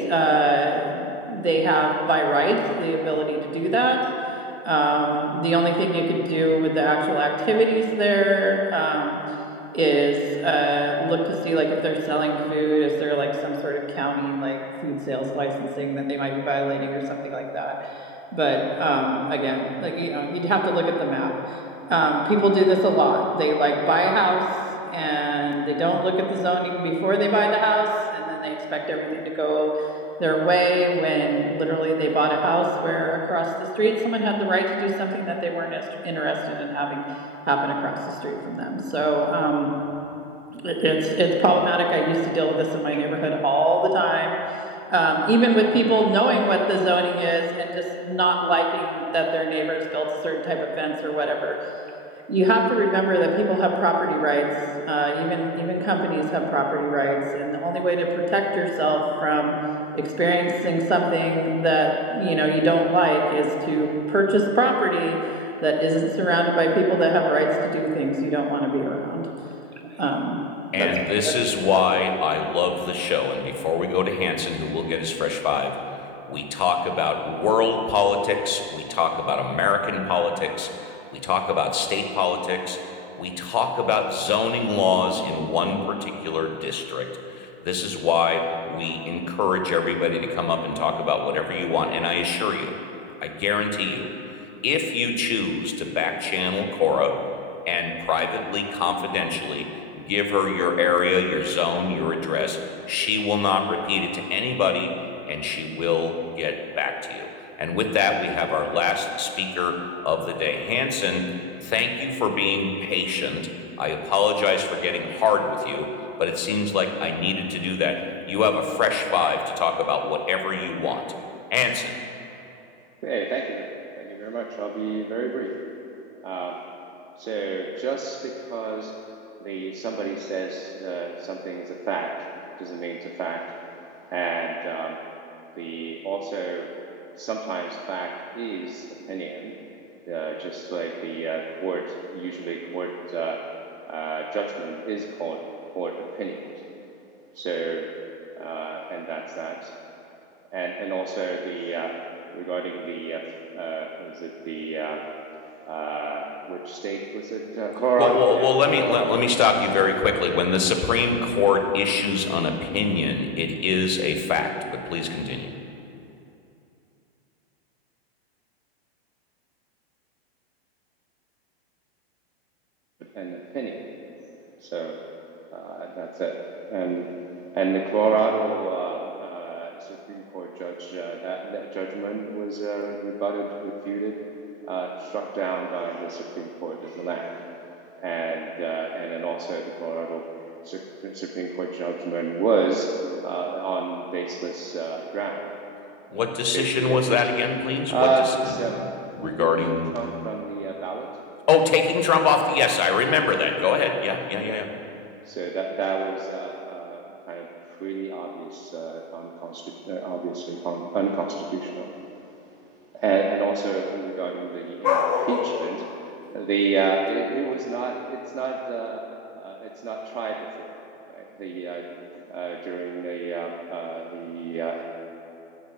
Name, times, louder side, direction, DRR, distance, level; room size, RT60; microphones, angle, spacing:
voice 1, 0.1-4.0 4.6-9.2 9.7-18.1 18.3-21.6 21.9-24.4 24.9-29.9 30.2-33.5 33.7-37.2 37.5-39.7 40.5-44.4 44.9-51.6 52.3-59.5 59.9-69.3 70.0-70.4 70.7-71.3 71.7-71.8, right 1 dB, 90° right, 2 dB, 0.9 m, -22 dB
voice 2, 70.7-75.7 76.3-80.7 81.1-82.8 83.2-87.1 87.4-92.7 93.2-94.1 94.6-97.1 97.7-99.7 100.0-102.6 102.9-104.9 105.3-107.3 107.6-109.8 110.0-111.2 111.6-113.5 113.8-115.9 116.2-118.0 118.3-121.0 121.5-121.9 158.0-165.5 196.1-198.1 198.8-198.9 199.2-199.9 201.5-204.7 214.8-216.0, left 6 dB, 45° left, 7 dB, 0.7 m, -23 dB
voice 3, 123.0-123.7 124.0-125.6 126.2-126.6 127.2-128.9 129.4-132.1 132.6-133.5 134.1-135.0 135.6-136.7 137.2-139.5 140.1-143.4 143.9-146.5 147.3-147.9 148.4-149.7 150.5-151.9 152.3-155.0 155.7-158.5 158.8-159.2 159.6-160.2 173.1-173.9 174.6-175.0 175.5-176.4 176.7-177.1 177.5-184.2 184.6-187.4 188.0-190.2 190.6-192.9 193.2-195.5 196.1-197.3 197.9-198.8 199.2-201.1 203.1-203.2 203.9-204.1 204.4-204.6 205.2-211.9 212.9-216.0 216.3-219.0 219.4-220.8 221.1-221.9 222.1-224.8, right 5 dB, 60° right, 0 dB, 0.7 m, -29 dB
7.2 x 5.6 x 6.4 m, 2.9 s
figure-of-eight pair, 105°, 32 cm